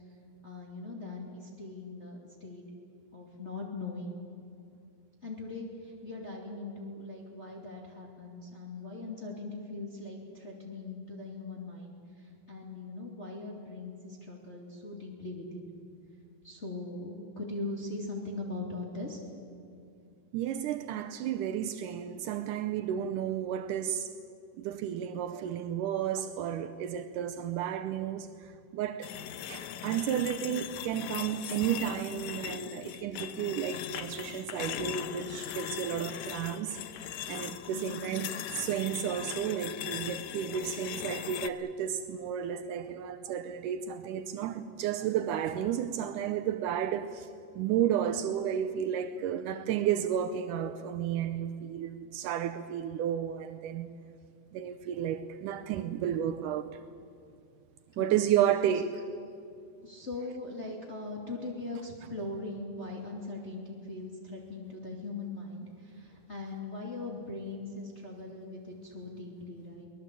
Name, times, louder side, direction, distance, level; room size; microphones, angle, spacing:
voice 1, 0.4-2.6 3.1-4.2 5.2-15.6 16.4-19.2 37.7-38.0 49.2-49.9 57.9-58.3 59.8-69.9, left 2 dB, 20° left, 2.6 m, -40 dB
voice 2, 20.3-24.1 24.6-28.3 28.7-29.1 29.5-47.3 47.6-53.9 54.5-56.7 58.0-59.0, right 9 dB, 80° right, 2.3 m, -32 dB
sound 1, 29.0-41.5, left 11 dB, 75° left, 1.9 m, -39 dB
24.0 x 19.5 x 8.4 m
omnidirectional pair, 3.7 m